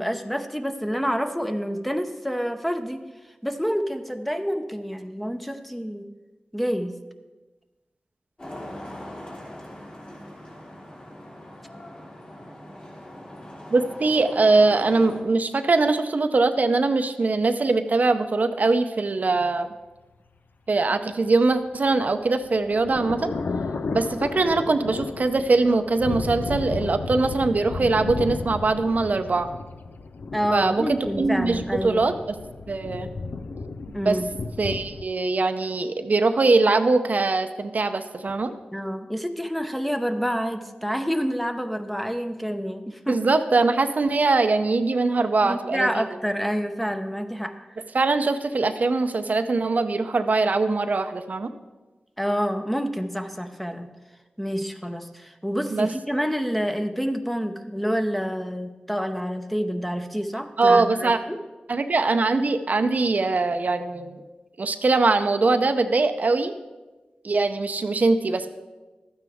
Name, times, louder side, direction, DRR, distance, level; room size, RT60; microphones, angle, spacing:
voice 1, 0.0-3.1 3.4-6.1 6.5-7.0 30.3-32.0 33.9-34.3 38.7-43.2 45.0-45.2 45.4-47.7 52.2-53.9 54.4-61.4, equal, 5° left, 7 dB, 0.8 m, -28 dB
Traffic noise roadway noise, 8.4-15.2, left 1 dB, 40° left, 3.2 m, -41 dB
voice 2, 13.7-19.7 20.7-23.3 23.9-29.5 30.5-32.4 32.7-33.1 34.0-34.2 34.6-38.5 43.1-46.1 47.9-51.5 55.7-55.9 60.6-61.2 61.7-64.2 64.6-66.5 67.2-68.5, right 3 dB, 60° right, 8 dB, 0.6 m, -22 dB
sound 1, 21.9-35.0, left 3 dB, 80° left, 0.5 m, -33 dB
12.5 x 9.2 x 3.5 m, 1.2 s
wide cardioid pair, 65°, 3 cm